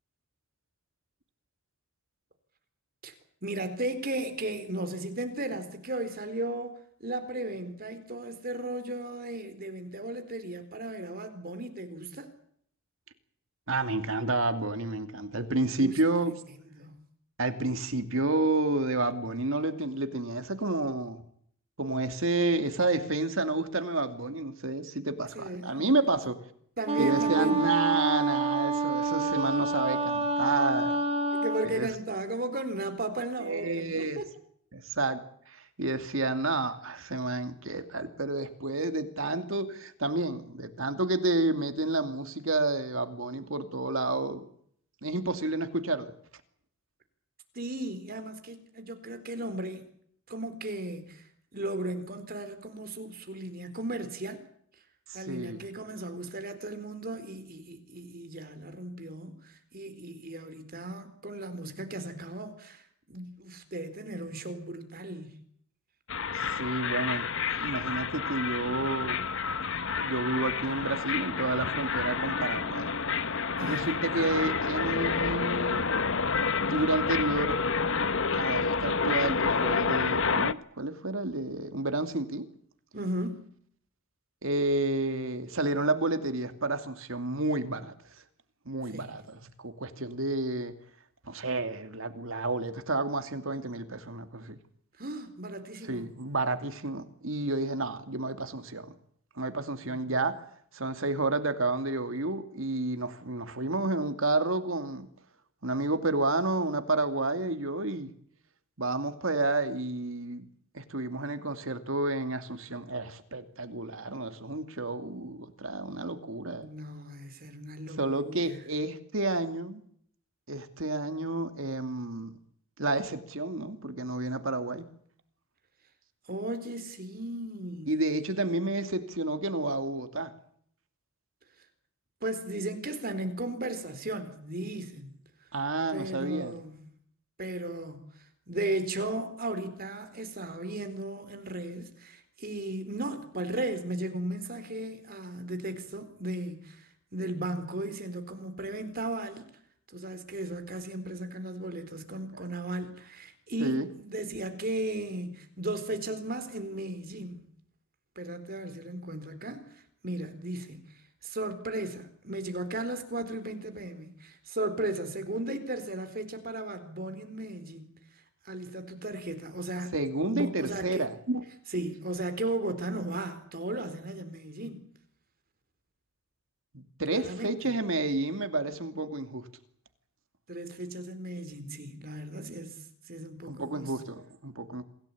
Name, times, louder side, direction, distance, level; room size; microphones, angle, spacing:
voice 1, 3.4-12.3 15.8-16.0 16.7-17.0 25.3-25.7 26.8-27.7 31.3-34.3 47.5-49.9 50.3-51.2 51.5-54.4 55.1-62.8 63.1-65.4 73.6-73.9 82.9-83.5 88.9-89.1 95.0-96.1 99.8-100.0 116.5-118.6 126.3-127.9 132.2-135.1 135.9-136.9 137.4-138.1 138.5-149.5 149.9-157.4 158.2-160.8 161.2-168.0 168.4-170.0 170.3-171.1 171.7-174.9 177.1-177.6 180.5-183.9, right 1 dB, 45° right, 4.2 m, -36 dB
voice 2, 13.7-16.4 17.4-21.2 21.8-26.4 27.0-31.0 31.6-31.9 33.4-34.2 34.7-35.2 35.5-44.5 45.0-46.1 55.1-55.6 66.3-67.3 67.6-69.2 70.0-72.9 73.6-75.8 76.7-77.6 78.3-82.5 84.4-87.9 88.7-90.7 91.3-94.6 95.9-98.9 99.4-100.4 100.7-105.1 105.6-108.1 108.8-110.4 110.7-116.7 118.0-119.8 120.5-122.3 122.8-124.9 127.9-130.3 135.5-136.5 153.6-153.9 169.9-171.4 176.7-179.5 183.5-184.8, right 2 dB, 70° right, 2.7 m, -30 dB
Wind instrument woodwind instrument, 26.9-31.7, right 3 dB, 30° right, 4.5 m, -28 dB
sound 1, 66.1-80.5, left 5 dB, 65° left, 1.1 m, -29 dB
27.0 x 17.0 x 8.7 m
head